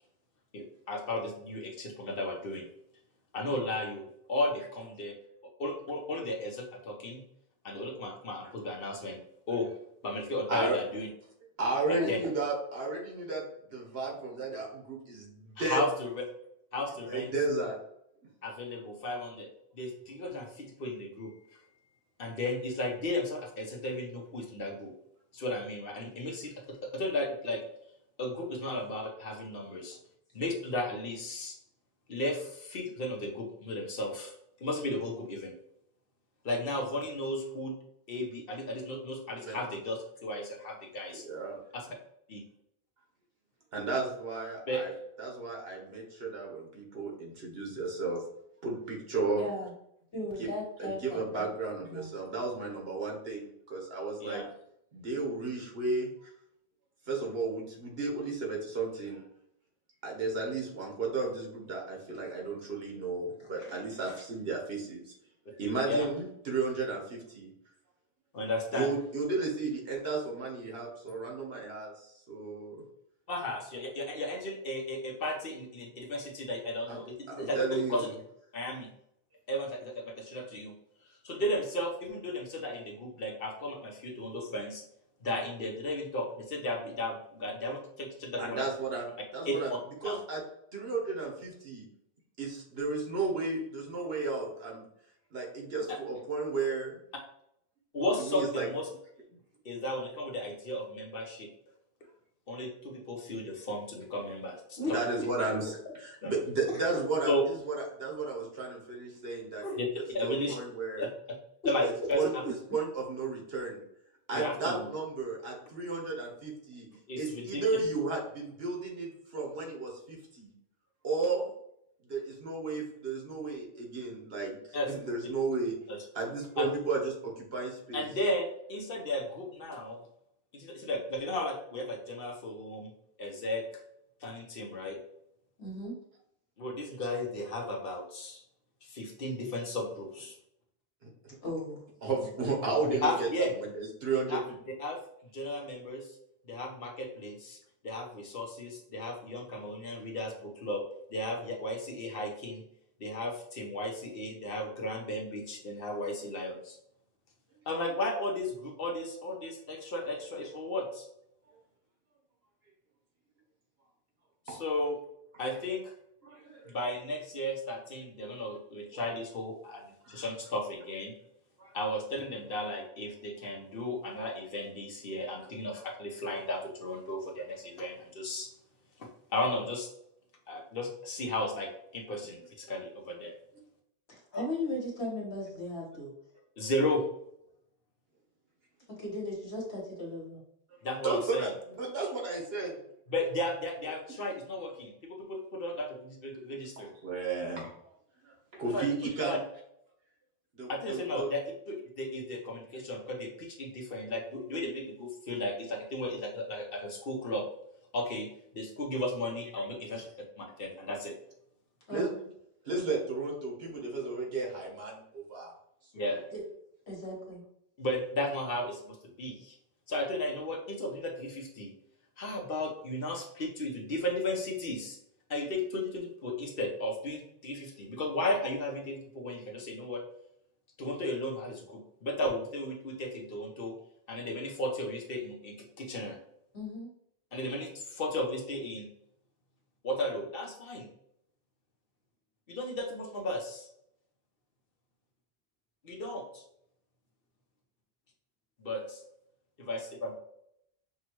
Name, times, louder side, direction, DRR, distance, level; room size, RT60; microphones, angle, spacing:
voice 1, 0.5-2.7 3.3-5.1 5.6-7.2 7.6-9.2 9.5-9.7 10.0-11.1 11.9-12.2 15.6-16.1 16.7-17.3 18.4-19.5 19.7-21.7 22.2-24.9 25.3-27.6 28.2-30.0 30.3-31.6 32.1-34.3 34.6-35.5 36.4-37.7 38.1-41.2 41.7-41.9 42.3-42.4 44.7-44.8 54.2-54.5 65.9-66.1 68.3-68.9 73.3-78.1 78.5-78.9 79.5-80.7 81.2-84.8 85.2-88.6 89.5-89.8 90.0-90.2 95.9-96.0 97.9-98.9 99.6-101.5 102.5-105.0 106.2-106.3 107.3-107.4 109.6-110.6 111.0-111.4 111.7-112.4 114.3-114.9 117.1-117.6 124.7-124.9 125.9-126.0 126.6-126.7 127.9-130.0 130.5-132.9 133.2-133.6 134.2-135.0 136.6-138.4 138.8-140.4 143.0-143.5 144.3-144.4 144.8-145.0 145.3-146.2 146.5-147.6 147.8-150.8 151.1-152.6 153.0-156.8 157.7-161.1 164.5-165.0 165.4-165.9 166.7-171.1 171.7-178.5 179.0-179.9 180.5-183.3 184.3-184.4 186.6-187.0 190.8-191.5 193.1-196.9 198.7-198.9 199.2-199.4 200.7-207.4 207.9-208.3 208.5-210.1 210.4-211.1 215.9-216.2 217.8-219.6 219.9-221.7 222.2-225.0 225.3-230.0 230.8-233.7 234.1-236.2 237.3-238.9 239.8-240.9 242.5-243.7 245.8-246.4 248.6-249.0 249.6-250.1, left 1 dB, 65° left, 1 dB, 1.0 m, -34 dB
voice 2, 11.6-15.8 17.1-17.8 39.4-39.6 41.2-41.6 43.7-44.9 45.2-48.2 48.6-49.5 50.4-50.5 50.8-54.5 54.9-56.3 57.1-59.2 60.0-65.1 65.5-67.5 68.7-72.8 76.9-77.0 77.3-78.1 88.4-89.7 90.0-90.4 90.7-91.8 92.4-94.8 95.3-97.0 98.2-98.7 104.8-109.6 109.9-111.1 111.8-113.8 114.3-116.9 117.2-120.5 121.0-121.5 122.1-124.6 124.9-125.7 126.1-128.1 142.0-144.4 164.5-164.6 166.2-166.7 170.0-170.2 171.6-171.7 186.6-186.7 191.0-191.5 191.8-192.7 196.8-197.9 198.2-199.4 200.5-201.3 211.9-212.1 212.6-215.5 215.9-216.0, right 3 dB, 75° right, -1 dB, 1.4 m, -34 dB
voice 3, 49.4-49.7 50.1-51.5 51.9-52.1 63.4-64.2 104.8-104.9 111.6-111.7 135.6-135.9 141.4-141.8 184.1-186.1 189.0-190.4 211.9-212.1 216.3-216.4 216.9-217.4 236.5-236.9, left 1 dB, 85° left, -2 dB, 1.6 m, -37 dB
5.7 x 2.4 x 3.0 m, 0.73 s
omnidirectional pair, 1.0 m